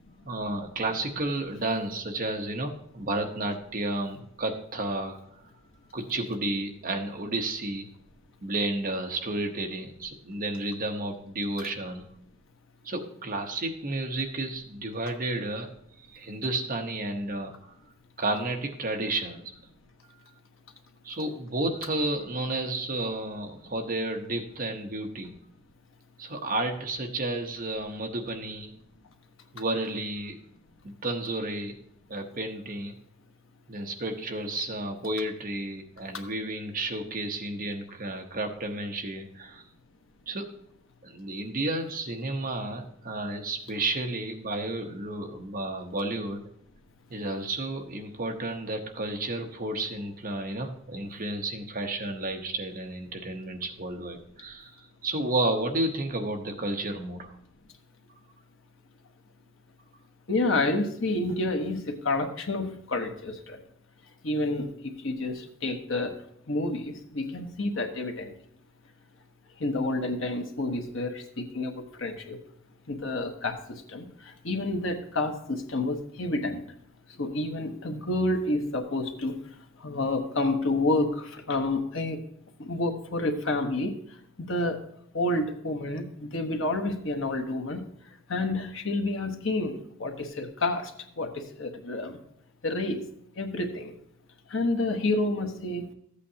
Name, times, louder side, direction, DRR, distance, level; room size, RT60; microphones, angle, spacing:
voice 1, 0.3-5.4 5.9-7.9 8.4-12.1 12.8-15.7 16.1-17.7 18.2-19.4 21.0-25.3 26.2-28.7 29.5-30.4 30.8-31.8 32.1-33.0 33.7-39.6 40.3-40.5 41.0-46.4 47.1-57.4, right 2 dB, 40° right, 3 dB, 1.0 m, -32 dB
voice 2, 60.3-63.6 64.2-66.2 66.5-68.3 69.6-72.4 72.9-76.6 77.2-79.4 79.8-82.2 82.6-83.9 84.4-84.8 85.1-87.8 88.3-90.9 91.2-92.2 92.6-93.0 93.4-93.9 94.5-95.8, left 2 dB, 65° left, 5 dB, 1.1 m, -29 dB
13.5 x 8.4 x 2.8 m, 0.73 s
head